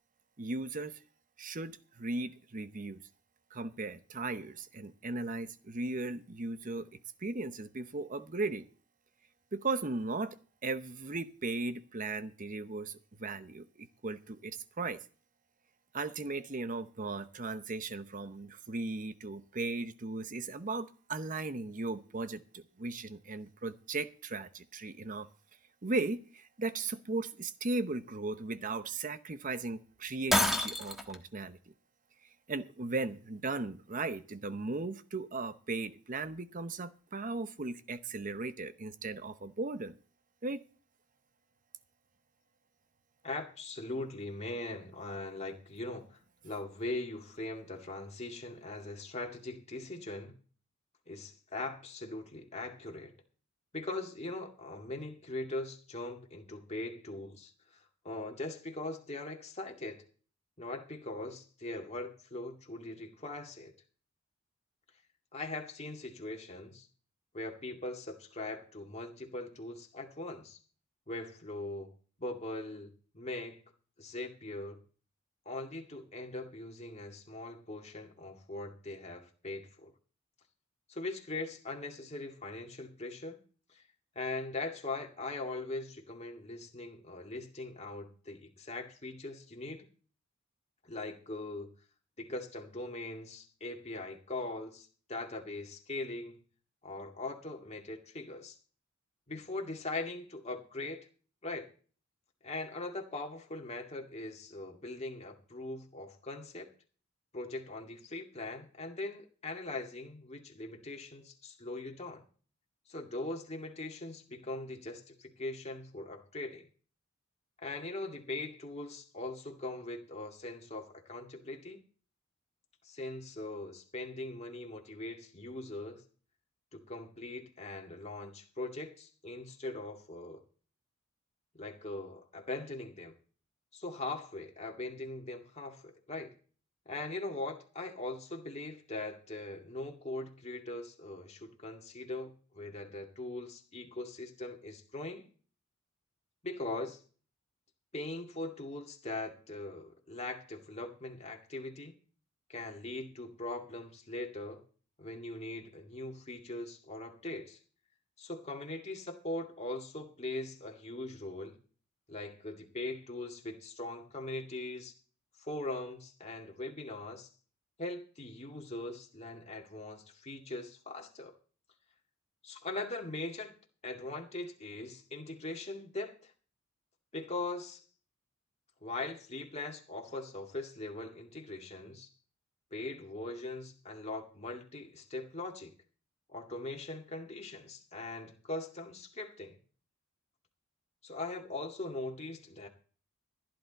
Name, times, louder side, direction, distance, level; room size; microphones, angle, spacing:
voice 1, 0.4-1.0 1.4-3.0 3.5-6.9 7.2-8.7 9.5-10.4 10.6-15.0 15.9-25.3 25.8-31.7 32.5-39.9 40.4-40.6, right 3 dB, 40° right, 0.8 m, -37 dB
Shatter, 30.3-31.2, left 1 dB, ahead, 1.3 m, -28 dB
voice 2, 43.2-46.2 46.4-50.3 51.1-53.1 53.7-57.8 58.0-60.0 60.6-63.7 65.3-66.9 67.3-70.6 71.1-71.9 72.2-73.6 74.0-74.8 75.5-79.9 80.9-83.4 83.7-83.8 84.2-89.9 90.8-91.7 92.2-96.4 96.8-98.6 99.3-101.1 101.4-101.7 102.4-106.7 107.3-112.2 112.9-116.7 117.6-121.8 122.8-126.0 126.7-130.4 131.6-133.1 133.7-136.3 136.9-145.3 146.4-147.0 147.9-151.9 152.5-154.6 155.0-157.6 158.2-161.6 162.1-164.9 165.4-167.3 167.8-171.3 172.4-173.5 173.8-176.3 177.1-177.8 178.8-182.1 182.7-185.7 186.3-189.6 191.0-192.7, left 2 dB, 30° left, 2.2 m, -41 dB
15.0 x 11.0 x 4.1 m
head